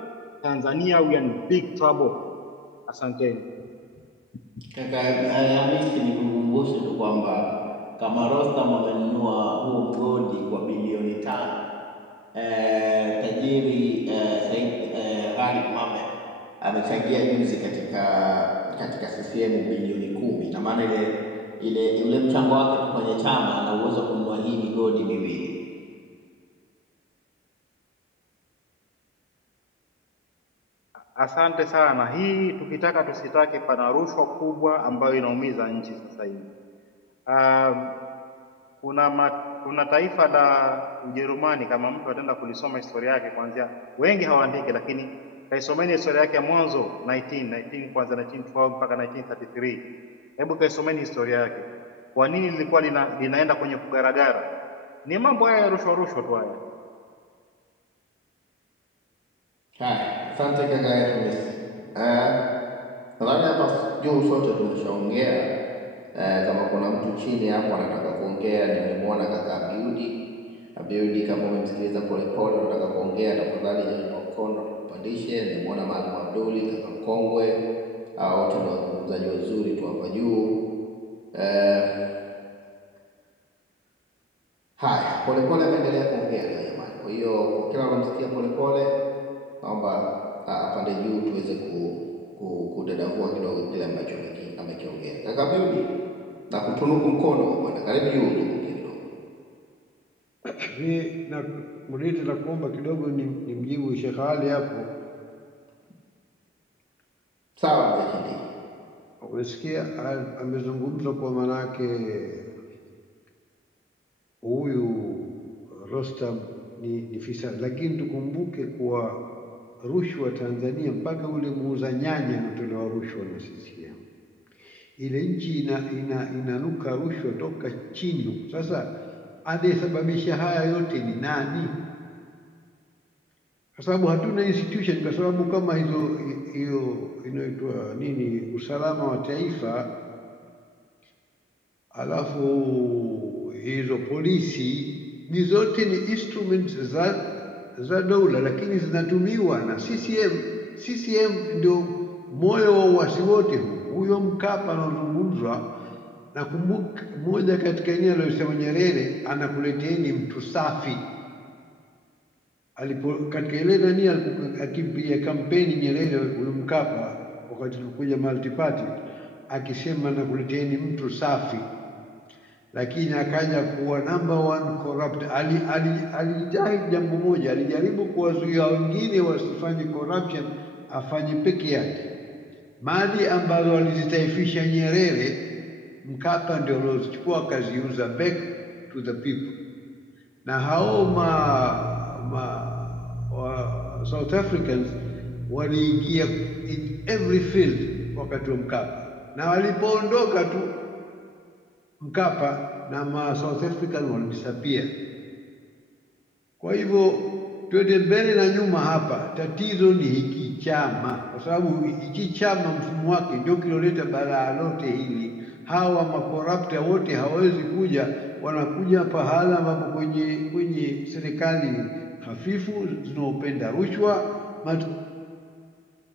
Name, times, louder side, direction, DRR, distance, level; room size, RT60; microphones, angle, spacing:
voice 1, 0.4-2.1 3.0-3.4 31.2-33.0 33.3-35.8 36.2-36.4 37.3-37.9 38.8-39.3 39.6-43.7 44.0-45.1 45.5-49.2 49.5-49.8 50.4-51.5 52.2-54.4 55.1-56.6, left 5 dB, 85° left, 11 dB, 0.5 m, -22 dB
voice 2, 4.8-7.5 8.0-11.6 12.3-16.0 16.6-21.2 21.6-25.5 59.8-61.5 61.9-62.5 63.2-65.5 66.1-70.1 70.8-74.6 74.9-77.6 78.2-80.6 81.3-82.0 84.8-88.9 89.6-90.1 90.5-92.0 92.4-95.9 96.5-99.0 107.6-108.4, equal, 30° right, -4 dB, 1.6 m, -24 dB
voice 3, 100.4-101.5 101.9-104.9 109.2-112.4 114.4-115.4 115.7-116.5 116.8-119.2 119.8-124.0 124.7-128.9 129.4-131.7 133.8-139.9 141.9-144.9 145.3-147.4 147.8-150.4 150.8-151.9 152.3-155.6 156.3-161.0 162.8-167.1 167.5-168.9 169.5-171.7 172.7-180.5 180.9-181.9 182.8-185.4 186.0-188.5 188.9-189.4 190.4-192.9 193.3-194.9 195.5-196.4 196.7-197.8 198.2-198.9 199.3-200.7 202.0-202.6 202.9-204.9 206.6-207.3 207.7-215.3 215.7-218.1 218.4-221.9 222.2-224.3 224.6-224.8, left 1 dB, 10° left, 1 dB, 0.8 m, -24 dB
sound 1, 190.8-198.5, equal, 85° right, 1.2 m, -33 dB
16.0 x 13.0 x 2.9 m, 2.2 s
head